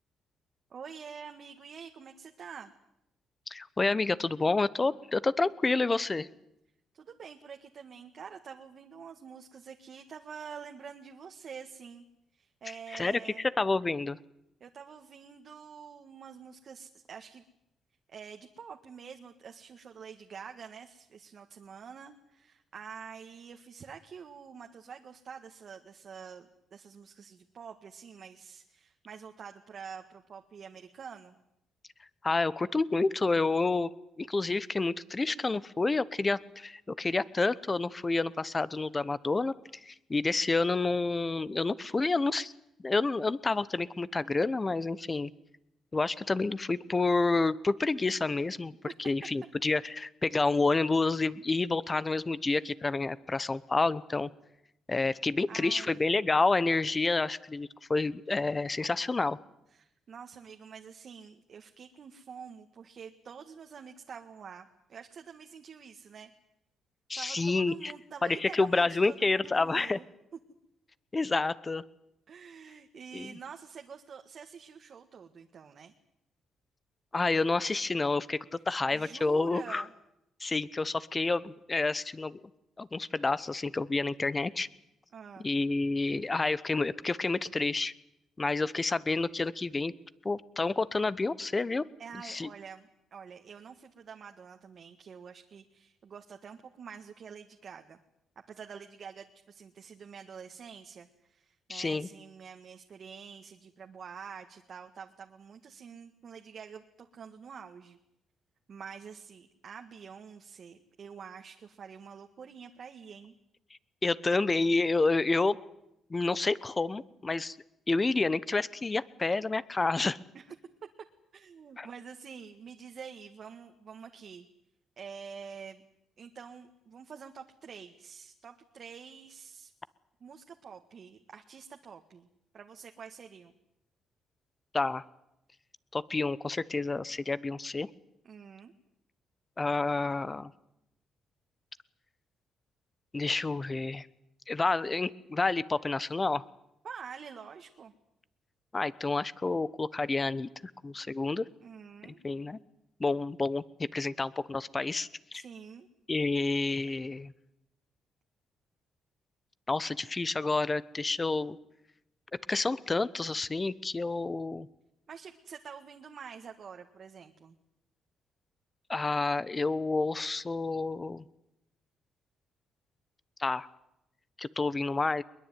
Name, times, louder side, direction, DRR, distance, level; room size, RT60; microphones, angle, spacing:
voice 1, 0.7-2.7 6.9-12.0 12.3-13.4 14.6-17.4 18.1-31.4 55.5-56.0 59.7-66.3 67.1-70.0 72.3-75.9 78.9-79.9 85.1-85.5 92.0-98.0 98.5-108.0 108.7-113.3 120.3-120.4 121.3-124.5 125.0-125.8 126.2-129.7 130.2-132.3 132.5-133.5 138.2-138.7 146.8-147.9 151.6-152.2 155.3-155.9 165.1-167.6, right 6 dB, 55° right, 5 dB, 1.7 m, -47 dB
voice 2, 3.5-6.3 12.9-14.2 32.2-33.9 34.2-42.5 42.8-45.3 45.9-48.7 49.0-54.3 54.9-59.4 67.1-67.9 68.2-70.0 71.1-71.8 73.1-73.3 77.1-79.8 80.4-82.4 82.8-84.7 85.4-87.9 88.4-89.9 90.2-91.9 92.2-92.5 101.7-102.1 114.0-115.6 116.1-117.6 117.9-120.2 121.8-121.9 134.7-135.0 135.9-137.9 139.6-140.5 143.1-144.1 144.5-146.4 148.7-151.4 152.0-152.6 153.0-155.4 156.1-157.3 159.7-161.6 162.5-164.7 168.9-171.3 173.4-173.7 174.4-175.2, left 3 dB, 25° left, 18 dB, 1.0 m, -29 dB
22.0 x 21.0 x 9.3 m, 0.82 s
cardioid pair, 90°, 0 cm